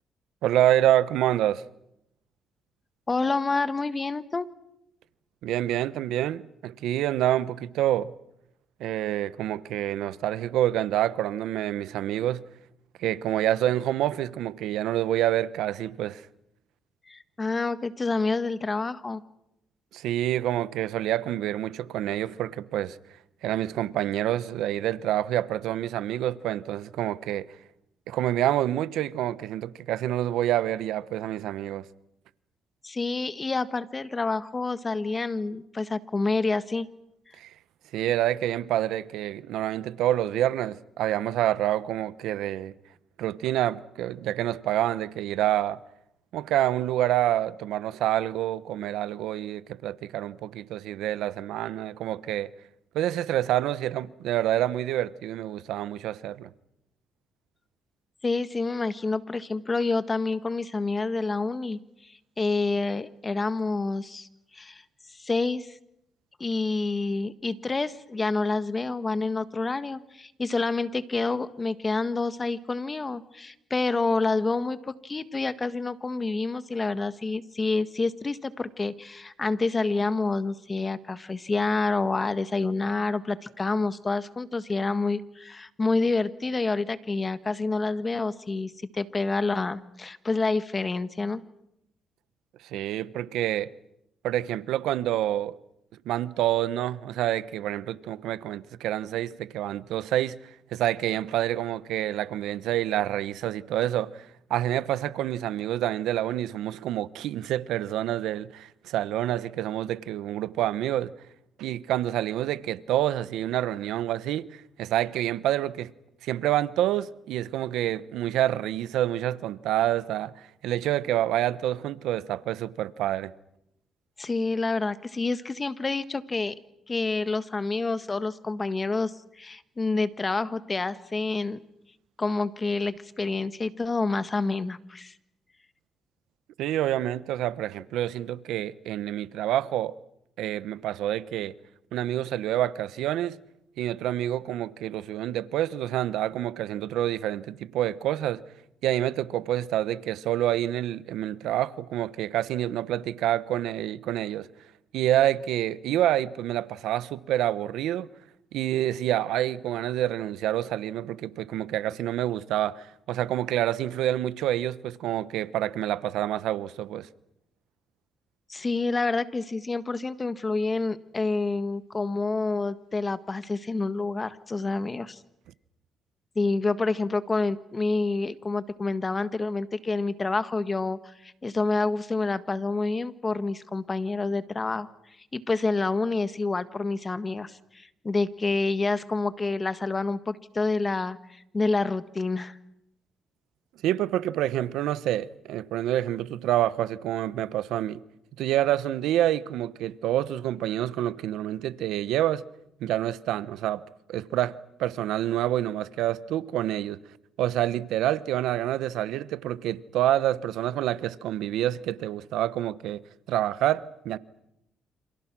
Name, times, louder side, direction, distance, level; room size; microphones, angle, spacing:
voice 1, 0.4-1.6 5.4-8.1 8.8-12.4 13.0-16.3 19.9-23.0 23.4-27.5 28.1-31.8 37.4-37.5 37.9-42.7 43.2-45.8 46.3-52.5 52.9-56.5 92.6-93.7 94.2-95.6 96.0-111.1 111.6-115.9 116.2-123.3 136.6-139.9 140.4-141.5 141.9-143.4 143.8-148.4 148.8-154.5 154.9-158.1 158.5-167.1 193.8-198.0 198.4-202.4 202.8-203.8 204.1-207.0 207.4-213.0 213.3-214.2, right 13 dB, 85° right, 1.0 m, -27 dB
voice 2, 3.1-4.5 17.1-19.2 32.8-36.9 58.2-64.3 64.5-64.8 65.1-65.8 66.4-91.4 124.2-126.5 126.9-131.6 132.2-135.1 168.5-175.2 176.3-184.9 185.3-192.5, left 3 dB, 25° left, 1.5 m, -28 dB
29.0 x 27.0 x 6.2 m
cardioid pair, 90°, 0 cm